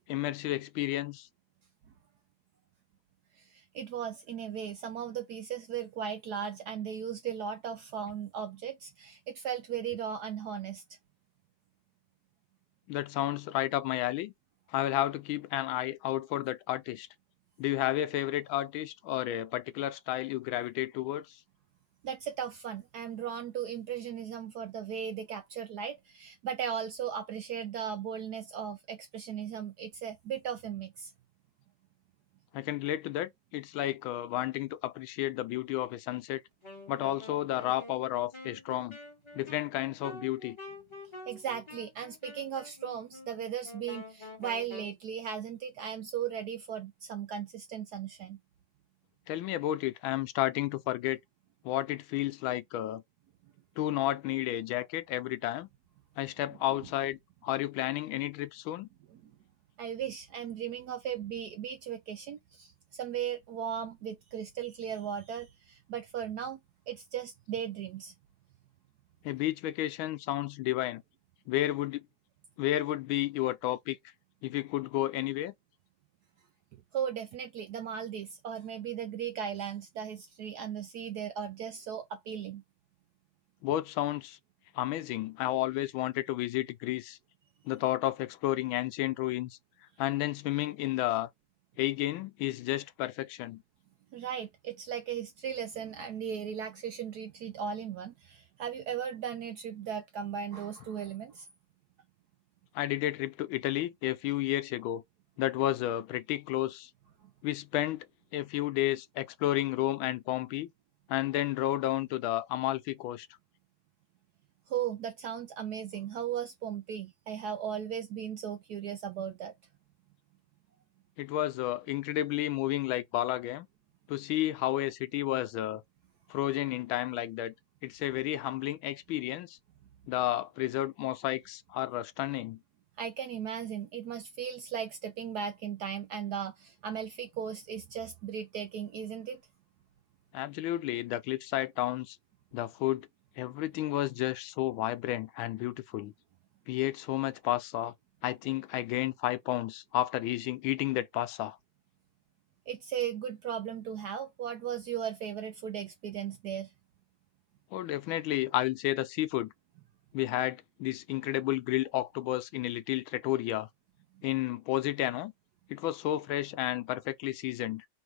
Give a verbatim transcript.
immersive experience? It was, in a way. Some of the pieces were quite large and they used a lot of found objects. It felt very raw and honest. That sounds right up my alley. I will have to keep an eye out for that artist. Do you have a favorite artist or a particular style you gravitate towards? That's a tough one. I am drawn to Impressionism for the way they capture light, but I also appreciate the boldness of Expressionism. It's a bit of a mix. I can relate to that. It's like uh, wanting to appreciate the beauty of a sunset, but also the raw power of a storm. Different kinds of beauty. Exactly. And speaking of storms, the weather's been wild lately, hasn't it? I am so ready for some consistent sunshine. Tell me about it. I am starting to forget what it feels like uh, to not need a jacket every time I step outside. Are you planning any trip soon? I wish. I am dreaming of a be- beach vacation, somewhere warm with crystal clear water, but for now, it's just daydreams. A beach vacation sounds divine. Where would where would be your topic if you could go anywhere? Oh, definitely the Maldives or maybe the Greek islands. The history and the sea there are just so appealing. Both sounds amazing. I have always wanted to visit Greece. The thought of exploring ancient ruins and then swimming in the Aegean is just perfection. Right, it's like a history lesson and a relaxation retreat all in one. Have you ever done a trip that combined those two elements? I did a trip to Italy a few years ago. That was uh, pretty close. We spent a few days exploring Rome and Pompeii and then drove down to the Amalfi Coast. Oh, that sounds amazing. How was Pompeii? I have always been so curious about that. It was uh, incredibly moving like Bala game to see how a city was uh, frozen in time like that. It's a very humbling experience. The preserved mosaics are uh, stunning. I can imagine. It must feels like stepping back in time and the Amalfi Coast is just breathtaking, isn't it? Absolutely, the cliffside towns, the food, everything was just so vibrant and beautiful. We ate so much pasta. I think I gained five pounds after eating, eating that pasta. It's a good problem to have. What was your favorite food experience there? Oh, definitely, I will say the seafood. We had this incredible grilled octopus in a little trattoria in Positano. It was so fresh and perfectly seasoned.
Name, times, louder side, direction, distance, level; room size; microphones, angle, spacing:
voice 1, 0.1-1.3 12.9-14.3 14.7-17.1 17.6-21.4 32.5-36.4 36.9-39.0 39.3-40.6 49.3-51.2 51.6-53.0 53.8-55.7 56.2-58.9 69.2-71.0 71.5-72.0 72.6-74.0 74.4-75.5 83.6-84.4 84.7-87.2 87.7-89.6 90.0-91.3 91.8-93.6 102.7-105.0 105.4-106.9 107.4-108.1 108.3-110.7 111.1-113.3 121.2-123.7 124.1-125.8 126.3-127.5 127.8-129.6 130.0-132.6 140.3-142.2 142.5-143.1 143.4-146.1 146.7-147.9 148.2-151.6 157.7-159.5 160.1-163.7 164.2-165.3 165.7-167.9, left 14 dB, 85° left, 1.4 m, -31 dB
voice 2, 3.4-10.8 22.0-31.1 41.3-48.4 59.1-59.2 59.8-66.6 66.9-68.1 76.9-82.6 94.1-101.5 114.7-119.5 133.0-139.4 152.7-156.7 164.2-164.3, right 8 dB, 70° right, 1.0 m, -37 dB
Wind instrument woodwind instrument, 36.6-45.0, left 2 dB, 15° left, 1.3 m, -48 dB
3.9 x 2.5 x 4.6 m
omnidirectional pair, 2.2 m